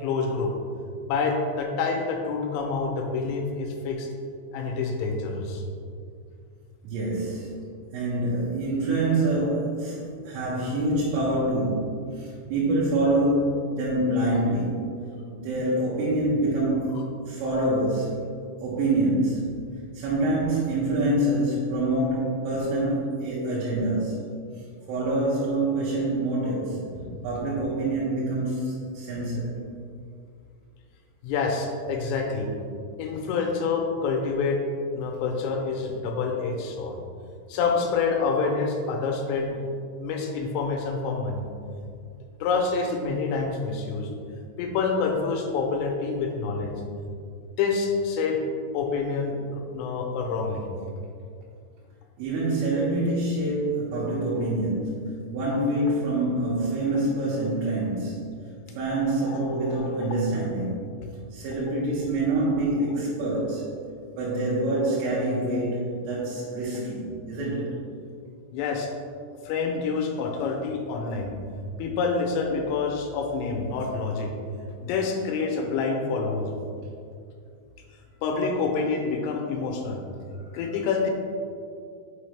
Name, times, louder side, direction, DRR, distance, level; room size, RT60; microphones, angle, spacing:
voice 1, 0.0-0.5 1.1-4.1 4.5-5.6 16.9-17.0 26.9-27.3 31.2-32.5 33.0-34.6 34.9-37.0 37.5-39.6 40.0-41.5 42.4-44.1 44.6-46.7 47.6-48.4 48.7-50.7 59.3-59.9 68.5-68.9 69.5-71.4 71.8-74.3 74.8-76.5 78.2-80.0 80.5-81.1, left 4 dB, 85° left, 2 dB, 3.3 m, -27 dB
voice 2, 6.8-7.6 7.9-14.8 15.3-17.0 17.3-18.1 18.6-19.6 20.0-24.3 24.9-26.8 27.2-29.5 52.2-58.4 58.8-60.8 61.3-63.7 64.2-67.7, right 1 dB, 85° right, -8 dB, 3.6 m, -26 dB
6.3 x 6.2 x 3.3 m, 2.4 s
omnidirectional pair, 5.9 m